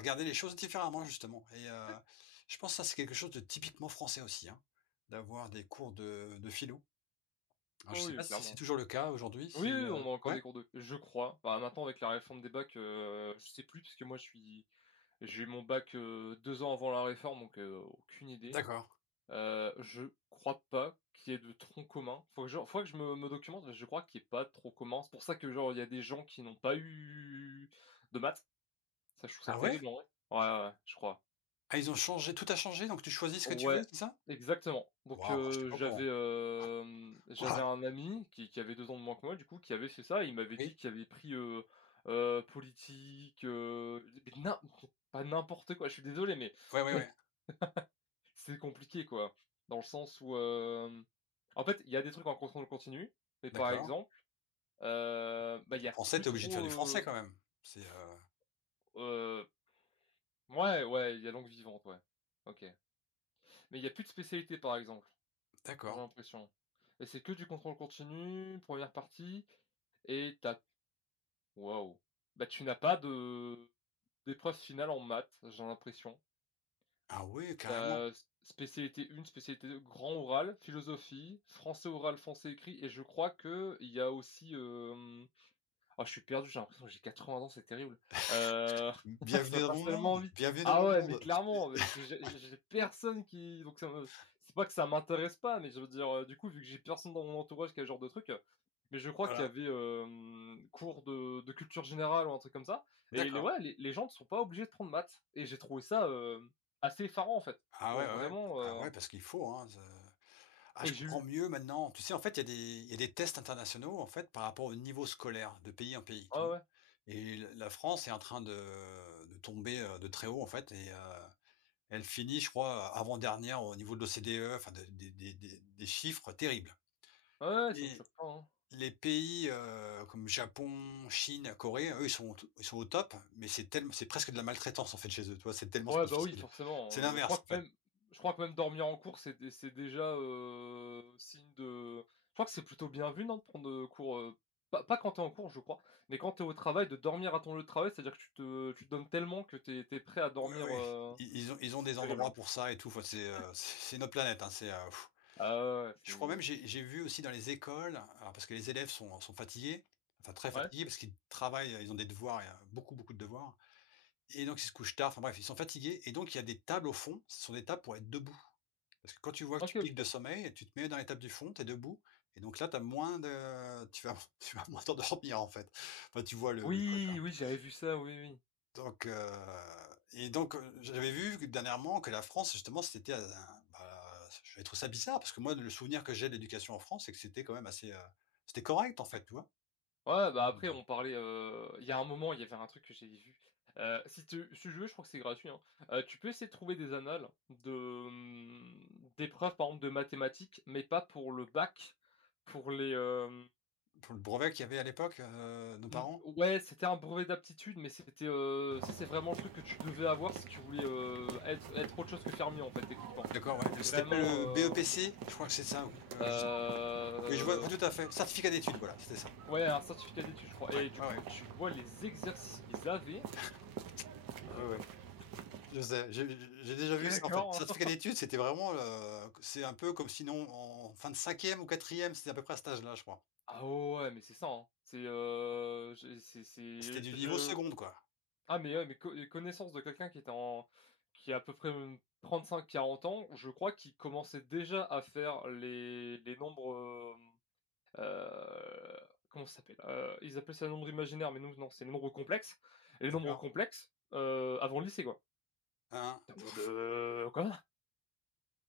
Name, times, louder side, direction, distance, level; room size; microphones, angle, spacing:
voice 1, 0.0-4.6 5.1-6.8 7.8-10.4 18.5-18.9 29.5-29.8 31.7-34.1 35.2-36.0 36.6-36.7 37.4-37.6 40.6-40.7 46.7-47.1 53.5-53.9 55.9-57.3 57.6-58.2 65.6-66.0 77.1-78.0 88.1-88.8 89.0-91.2 91.5-92.3 94.1-94.2 99.2-99.5 103.1-103.4 107.7-108.3 108.6-116.5 117.1-121.3 121.9-126.7 127.0-127.2 127.7-128.0 128.7-136.4 136.7-137.4 150.4-150.9 151.2-155.4 156.0-159.8 160.2-168.5 169.0-177.2 177.4-177.5 178.7-188.1 188.5-189.4 204.0-206.2 213.3-216.4 217.3-219.3 220.7-221.2 223.3-223.5 224.6-224.8 225.7-233.2 236.8-238.0 253.3-253.4 255.9-256.7, left 13 dB, 85° left, 0.7 m, -40 dB
voice 2, 7.9-8.5 9.5-10.4 10.7-14.6 14.9-18.6 19.3-24.4 24.8-28.3 29.2-30.0 30.3-31.2 33.5-33.8 34.3-44.9 45.1-47.0 48.4-49.3 49.7-51.0 51.6-53.1 53.6-54.0 54.8-55.9 56.4-57.0 57.8-58.0 58.9-59.4 60.5-62.0 62.6-62.7 63.5-65.0 65.9-66.5 67.0-69.4 70.0-70.6 71.6-71.9 72.4-73.7 74.3-76.2 77.7-78.2 78.6-85.5 86.0-88.0 88.3-89.0 89.9-90.3 90.6-98.4 98.9-106.5 106.8-107.5 107.9-108.9 110.8-111.2 116.3-116.6 127.4-127.9 128.2-128.4 135.9-137.7 138.1-142.0 142.4-144.3 144.7-151.2 152.0-152.3 153.1-153.2 155.4-156.3 160.5-160.7 169.7-169.8 176.6-178.4 190.1-193.5 193.8-197.3 197.6-201.9 202.5-203.5 205.9-213.2 213.7-214.8 216.2-217.7 219.5-223.3 224.5-224.8 227.0-227.6 233.5-237.6 238.5-242.0 242.2-247.3 247.9-253.9 254.1-255.1 256.4-257.6, left 5 dB, 15° left, 0.3 m, -40 dB
sound 1, 208.7-225.7, right 8 dB, 65° right, 0.9 m, -46 dB
3.8 x 3.4 x 2.6 m
cardioid pair, 115°, 38 cm